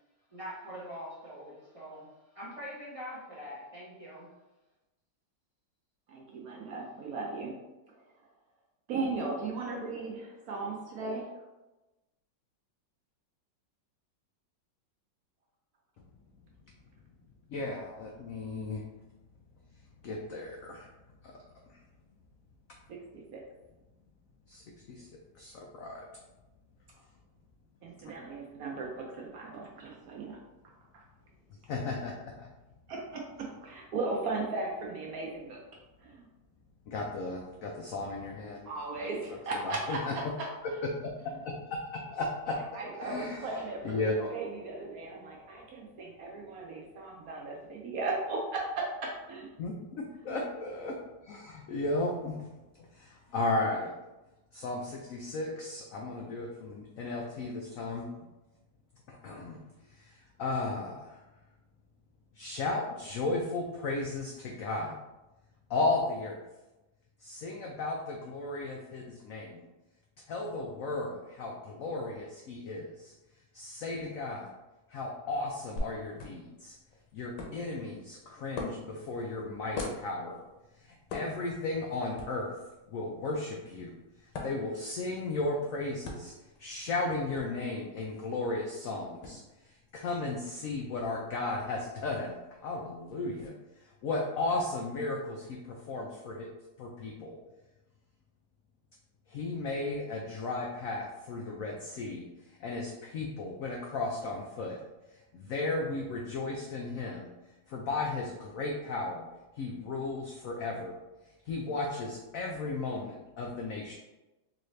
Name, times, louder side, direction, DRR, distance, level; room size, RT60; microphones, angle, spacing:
voice 1, 0.3-4.3, equal, 45° right, -10 dB, 0.4 m, -43 dB
voice 2, 6.1-7.5 8.9-11.3 22.9-23.4 27.8-30.4 30.9-31.0 32.9-35.6 36.0-36.3 38.7-40.5 42.7-44.0 44.3-49.5 50.3-50.4, right 3 dB, 70° right, -1 dB, 0.9 m, -37 dB
voice 3, 17.5-18.8 20.0-20.9 21.2-21.3 21.7-21.8 24.5-24.6 24.9-25.1 25.4-26.0 28.0-28.1 31.7-32.5 36.9-38.7 39.0-39.1 39.6-40.1 41.0-41.6 41.9-42.6 42.9-43.6 43.8-44.3 49.6-50.9 51.2-52.5 52.8-53.9 54.5-58.1 59.1-59.6 59.9-61.2 62.3-65.0 65.7-66.4 67.2-69.7 70.3-73.1 73.5-74.5 74.9-76.7 77.1-80.4 80.8-82.5 82.9-83.9 84.2-86.3 86.6-89.4 89.9-93.5 93.8-96.5 96.8-97.4 99.3-104.8 105.3-107.3 107.7-109.2 109.6-110.9 111.5-113.9, left 2 dB, 90° left, 0 dB, 0.7 m, -35 dB
sound 1, 75.8-93.5, left 2 dB, 75° left, 1.3 m, -46 dB
4.0 x 2.7 x 3.1 m, 1.0 s
omnidirectional pair, 2.0 m